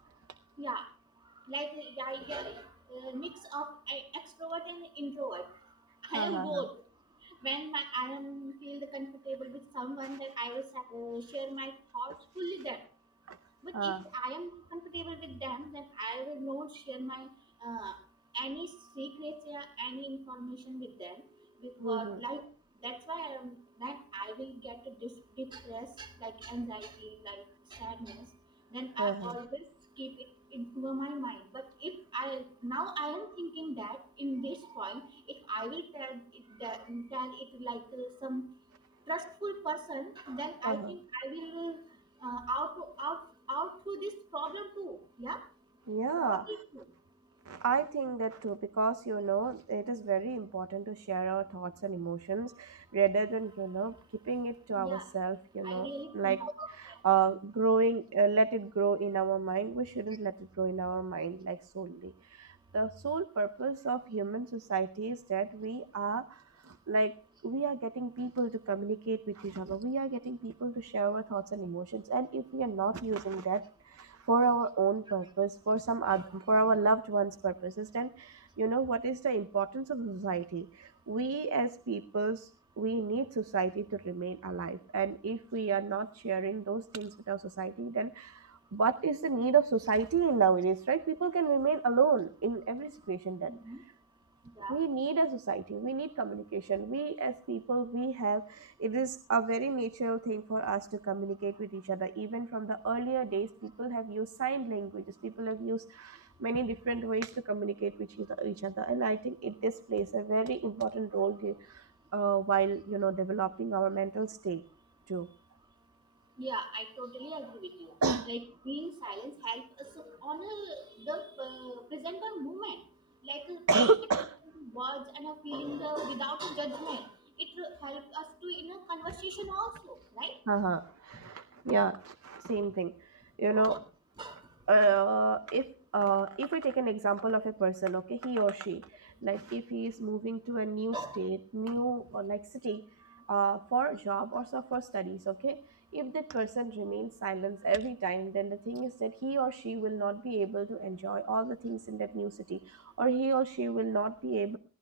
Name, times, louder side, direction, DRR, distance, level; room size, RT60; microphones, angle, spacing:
voice 1, 1.5-5.5 6.0-6.7 7.2-12.8 13.6-17.3 17.6-18.0 18.3-18.7 19.0-21.2 21.6-22.4 22.8-25.1 25.4-27.4 27.7-28.3 28.7-29.6 30.0-30.1 30.5-36.2 36.6-38.4 39.1-41.8 42.2-43.2 43.5-45.4 46.2-46.8 54.8-55.1 55.6-56.7 76.1-76.2 93.5-93.8 94.6-94.8 116.4-117.9 118.2-122.8 123.2-123.9 124.6-127.1 127.4-130.4 133.5-133.8 134.2-134.4 140.9-141.2 143.1-143.3, right 2 dB, 20° right, 5 dB, 1.8 m, -39 dB
voice 2, 6.1-6.6 13.3-13.4 13.7-14.0 21.8-22.2 29.0-29.3 40.6-40.9 45.9-46.4 47.5-53.9 54.2-55.9 56.1-56.4 56.8-67.1 67.4-82.5 82.8-93.5 94.7-114.6 115.1-115.3 118.0-118.3 123.7-124.3 130.5-131.9 132.2-133.8 134.7-135.7 135.9-142.8 143.3-145.6 145.9-154.6, right 4 dB, 75° right, 10 dB, 0.6 m, -31 dB
22.5 x 17.0 x 2.2 m, 0.38 s
head